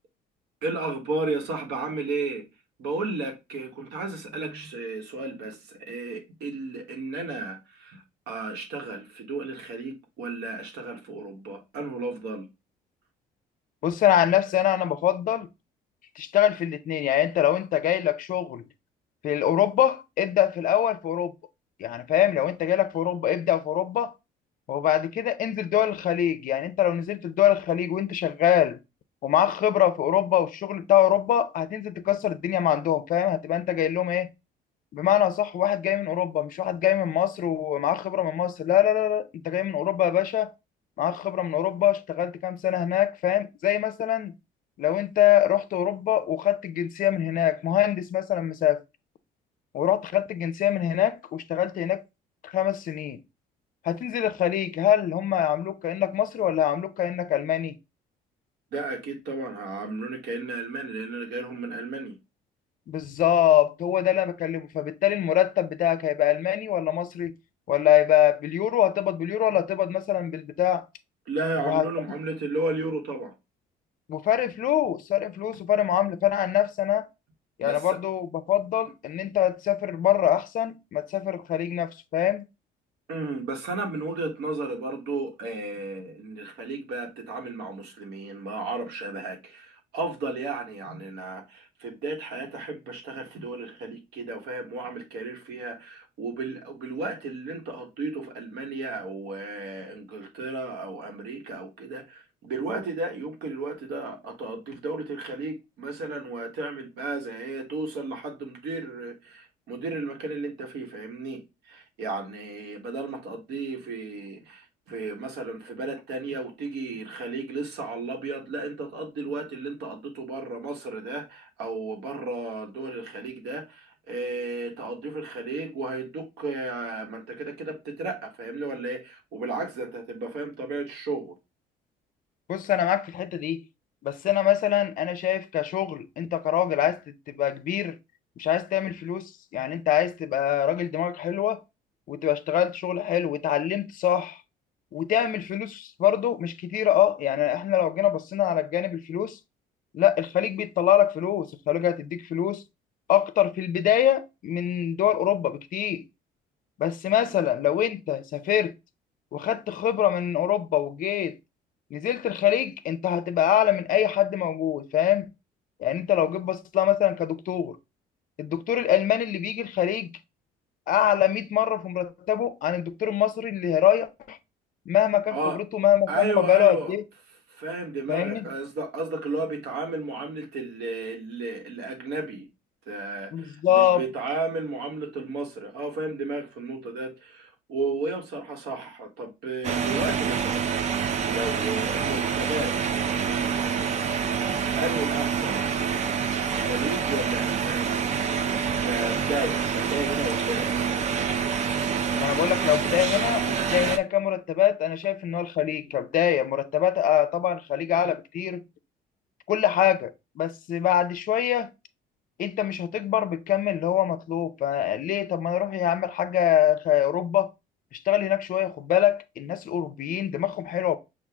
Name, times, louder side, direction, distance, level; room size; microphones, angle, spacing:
voice 1, 0.6-2.5 2.8-12.5 58.7-62.2 71.3-73.3 77.6-78.0 83.1-131.3 175.3-175.6 176.1-176.9 177.5-182.5 182.9-194.5 194.8-195.8 196.5-198.0 198.8-201.3, right 3 dB, 80° right, 1.3 m, -33 dB
voice 2, 13.8-15.5 16.2-18.7 19.2-21.3 21.8-24.1 24.7-28.8 29.2-34.3 34.9-40.5 41.0-44.3 44.8-48.8 49.7-52.0 52.4-53.2 53.8-57.8 62.9-67.3 67.7-70.9 71.6-71.9 74.1-77.1 77.6-82.4 132.5-133.6 134.0-138.0 138.4-141.6 142.1-144.4 144.9-149.4 149.9-152.6 153.1-156.0 156.8-158.7 159.3-161.4 161.9-165.3 165.8-167.8 168.4-170.2 170.9-174.4 174.9-177.0 178.1-178.5 183.3-184.0 202.1-208.6 209.5-211.7 212.4-217.5 217.9-221.0, left 11 dB, 55° left, 0.5 m, -24 dB
sound 1, 189.6-204.0, right 7 dB, 45° right, 0.5 m, -27 dB
5.9 x 2.4 x 3.5 m
cardioid pair, 110°, 17 cm